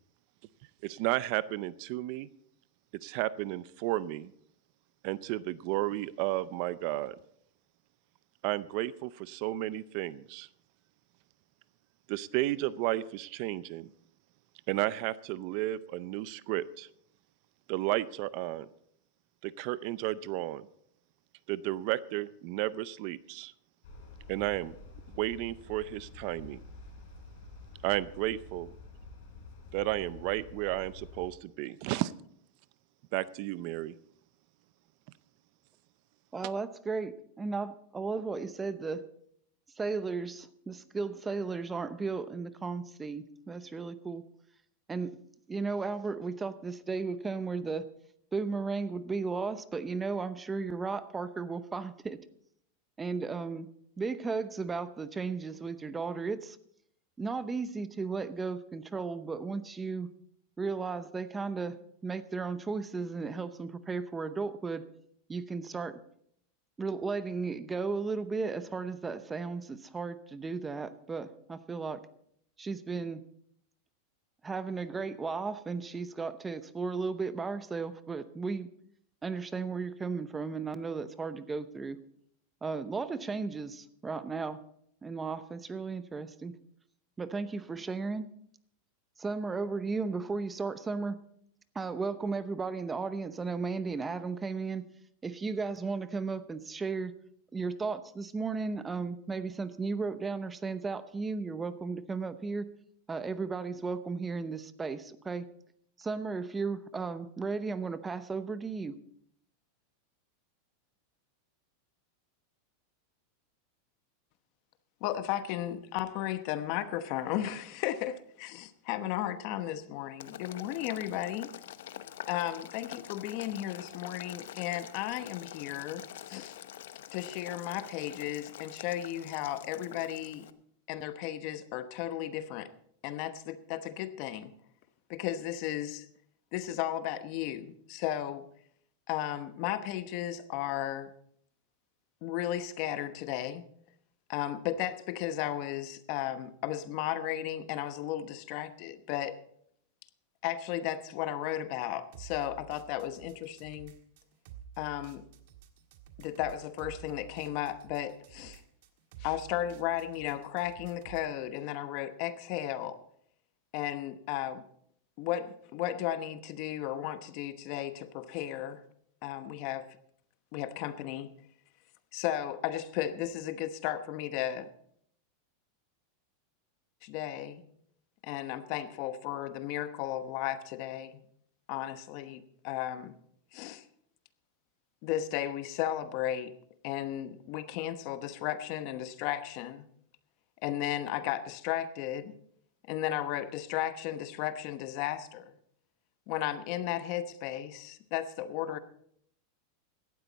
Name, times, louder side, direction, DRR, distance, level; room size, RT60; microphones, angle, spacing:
voice 1, 0.8-2.3 3.0-4.3 5.0-7.2 8.4-10.5 12.1-13.9 14.7-16.9 17.7-18.7 19.4-20.6 21.5-23.5 24.3-24.7 25.1-26.6 27.8-28.7 29.7-32.1 33.1-33.9, right 16 dB, 50° right, 18 dB, 0.5 m, -32 dB
sound 1, 23.8-31.3, left 3 dB, 65° left, 7.9 m, -49 dB
voice 2, 36.3-39.0 39.8-44.2 44.9-45.2 45.5-47.8 48.3-52.2 53.0-53.7 54.0-56.6 57.2-60.1 60.6-61.8 62.0-64.8 65.3-66.0 66.8-72.0 72.6-73.2 74.4-78.7 79.2-82.0 82.6-84.6 85.0-86.5 87.2-88.3 89.2-91.2 91.7-94.8 95.2-97.1 97.5-102.7 103.1-105.5 106.0-108.9, right 4 dB, 15° right, 13 dB, 0.7 m, -35 dB
voice 3, 115.0-121.5 122.3-126.6 127.1-130.5 130.9-132.7 133.0-134.5 135.1-136.1 136.5-138.4 139.1-141.1 142.2-143.7 144.3-149.4 150.4-153.9 154.8-155.2 156.2-158.6 159.2-163.0 163.7-164.7 165.2-168.8 169.2-170.0 170.5-171.3 172.1-174.7 177.0-177.6 178.2-181.2 181.7-183.1 183.5-183.8 185.0-186.5 186.8-189.8 190.6-192.3 192.9-195.5 196.3-198.8, left 12 dB, 50° left, 11 dB, 1.0 m, -34 dB
Boiling, 120.2-130.5, left 11 dB, 85° left, 0.9 m, -46 dB
sound 2, 152.1-161.3, right 9 dB, 65° right, 1.7 m, -51 dB
17.0 x 12.5 x 4.1 m, 0.68 s
supercardioid pair, 150°, 0 cm